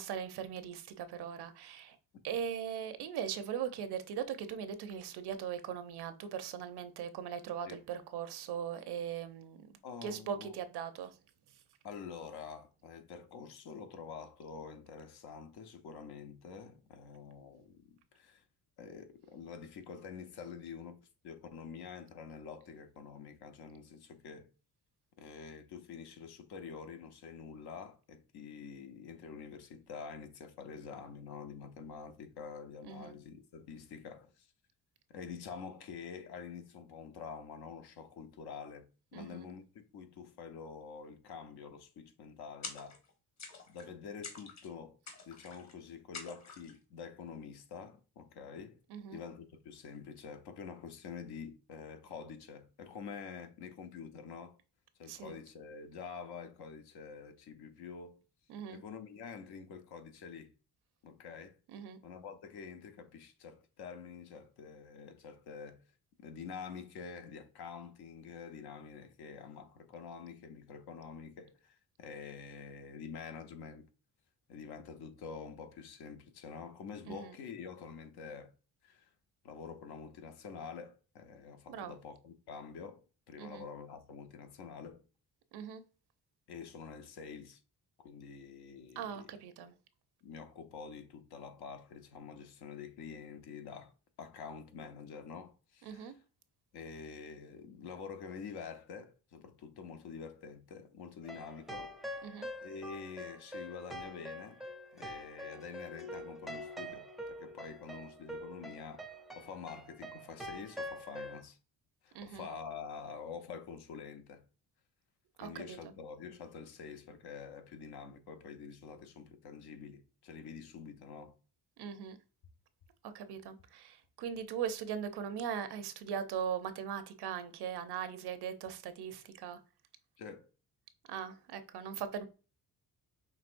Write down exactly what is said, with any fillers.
storia infermieristica per ora. E invece volevo chiederti, dato che tu mi hai detto che hai studiato economia, tu personalmente come l'hai trovato il Sì. percorso e mm, che sbocchi ti ha Oh, dato? allora, eh, il percorso l'ho trovato interessante sicuramente. ehm, eh, la difficoltà iniziale di uno che studia economia entra nell'ottica economica, cioè nel senso che eh, tu finisci le superiori, non sai nulla e ti entri all'università, inizi a fare esami, no? Di matematica, di Mhm. analisi, di statistica. E diciamo che all'inizio è un po' un trauma, no? Uno shock culturale, ma nel Mhm. momento in cui tu fai lo- il cambio, lo switch mentale da, da vedere tutto, diciamo così, con gli occhi da economista, ok? Mhm. Diventa tutto più semplice, è proprio una questione di eh, codice, è come nei computer, no? C'è il Sì. codice Java, il codice C++, più più. Mhm. Economia entri in quel codice lì, ok? Mhm. Una volta che entri capisci certi termini, certe, certe dinamiche di accounting, dinamiche macroeconomiche, microeconomiche, eh, di management e diventa tutto un po' più semplice, no? Come Mhm. sbocchi, io attualmente lavoro per una multinazionale, eh, ho fatto da Bravo. poco un cambio, prima Mhm. lavoravo in un'altra multinazionale Mhm. e sono nel sales, Ah, ho quindi capito. mi occupo di tutta la parte, diciamo, gestione dei clienti da account manager, no? Mhm. E lavoro che mi diverte, soprattutto molto divertente, molto dinamico Mhm. e si guadagna bene ed è inerente anche un po' al mio studio, perché poi quando uno studia economia o fa marketing, o fa sales, o fa finance, o Mhm. fa, o fa il consulente. Ho Quindi io capito. scelto, io scelto il sales perché è più dinamico e poi i risultati sono più tangibili, cioè li vedi subito, no? Mhm. Ho capito. Quindi tu, studiando economia, hai studiato matematica anche, analisi, hai detto statistica. Cioè, Ah, ecco, non fa per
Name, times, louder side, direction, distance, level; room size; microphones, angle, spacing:
voice 1, 0.0-2.0 2.2-9.7 10.0-11.2 32.8-33.1 39.1-39.4 48.9-49.2 55.1-55.4 58.5-58.8 61.7-62.0 77.1-77.3 81.7-82.0 83.4-83.7 85.5-85.8 89.0-89.7 95.8-96.1 102.2-102.5 112.1-112.5 115.4-115.8 121.8-122.2 123.0-129.6 131.1-132.3, right 8 dB, 90° right, 0.8 m, -40 dB
voice 2, 9.8-10.5 11.8-18.4 18.8-21.0 21.2-24.5 25.2-34.5 35.1-43.0 43.7-45.0 45.3-48.8 49.1-54.6 55.0-58.2 58.7-60.5 61.0-61.6 62.0-65.8 66.2-73.9 74.5-78.5 78.8-79.1 79.4-85.0 86.5-87.6 88.0-89.3 90.2-93.9 94.2-96.2 96.7-101.9 102.6-104.6 104.9-109.1 109.4-111.6 112.0-114.4 115.4-121.3 130.2-130.5, left 6 dB, 85° left, 0.9 m, -47 dB
sound 1, 42.6-43.1 43.4-43.9 44.2-44.7 45.1-45.7 46.1-46.8, left 4 dB, 45° left, 1.3 m, -47 dB
sound 2, 101.3-111.4, equal, ahead, 0.5 m, -45 dB
5.9 x 3.3 x 2.5 m
cardioid pair, 120°, 38 cm